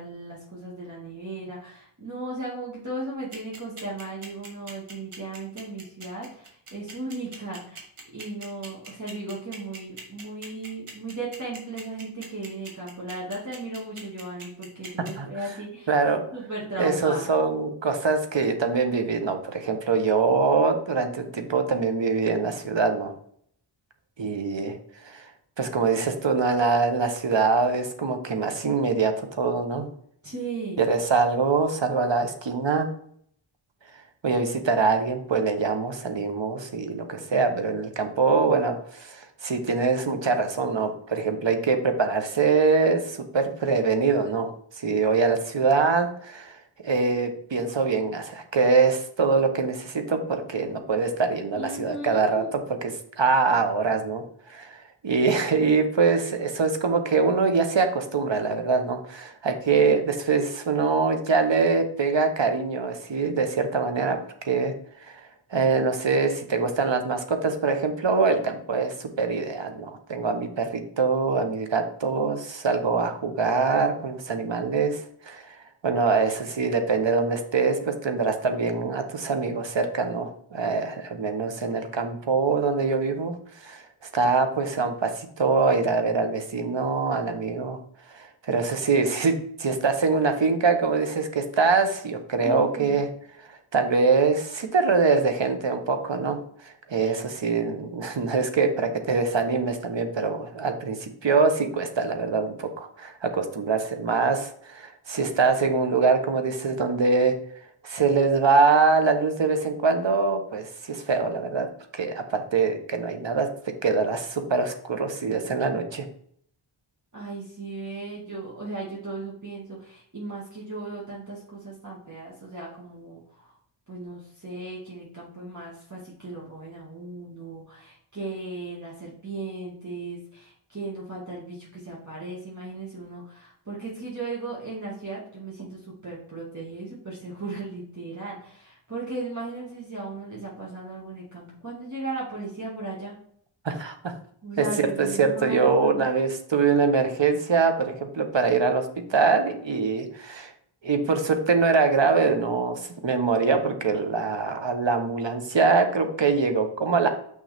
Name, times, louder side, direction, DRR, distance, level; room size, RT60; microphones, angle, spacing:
voice 1, 0.0-16.0 16.3-17.3 30.2-30.8 51.6-52.5 92.4-93.0 97.0-97.1 117.1-123.5 123.9-143.2 144.4-146.0, right 2 dB, 35° right, -5 dB, 2.2 m, -36 dB
sound 1, 3.3-15.1, right 3 dB, 80° right, 1.6 m, -41 dB
voice 2, 15.9-16.2 16.8-23.1 24.2-24.8 25.0-25.3 25.6-29.9 30.8-32.9 34.2-46.6 46.8-54.2 54.5-64.7 65.1-65.2 65.5-75.5 75.8-83.4 83.6-83.8 84.1-87.8 88.1-93.1 93.5-96.4 96.6-107.3 107.8-111.7 111.9-113.5 113.8-116.1 143.6-144.1 144.6-144.7 145.0-150.5 150.8-157.1, right 4 dB, 60° right, 7 dB, 1.1 m, -24 dB
6.4 x 5.4 x 3.5 m, 0.64 s
wide cardioid pair, 45°, 50 cm